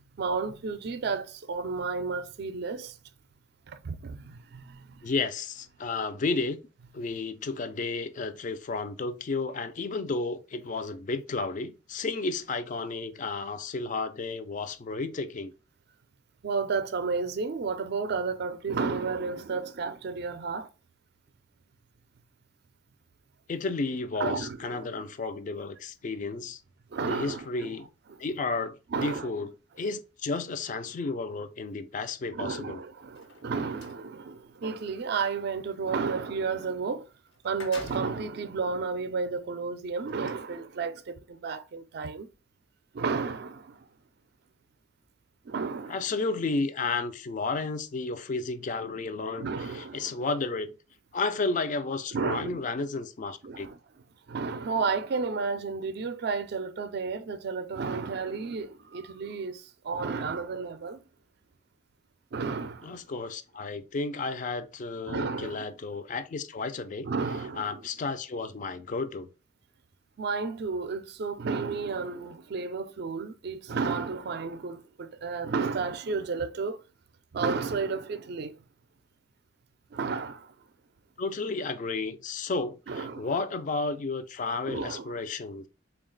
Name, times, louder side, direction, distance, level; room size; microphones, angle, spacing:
voice 1, 0.2-3.0 3.7-5.1 16.4-20.7 24.2-24.9 26.9-27.7 28.9-29.3 32.3-37.1 37.4-42.3 42.9-43.9 45.4-46.0 49.4-50.2 52.1-52.6 53.4-53.8 54.3-61.0 62.3-63.0 65.1-65.6 67.0-67.7 70.2-76.8 77.3-78.6 79.9-80.5 82.9-83.3 84.7-85.2, right 4 dB, 60° right, 0.4 m, -32 dB
voice 2, 5.0-6.6 6.9-15.5 23.5-26.6 27.0-27.9 28.2-29.5 29.8-32.8 45.9-50.7 51.1-53.7 62.8-67.1 67.6-69.3 81.2-85.7, left 3 dB, 45° left, 0.4 m, -32 dB
sound 1, 33.0-34.0 36.8-36.9 37.3-38.3 39.0-39.1 40.1-40.3, left 2 dB, 70° left, 1.1 m, -45 dB
3.8 x 2.3 x 3.7 m
head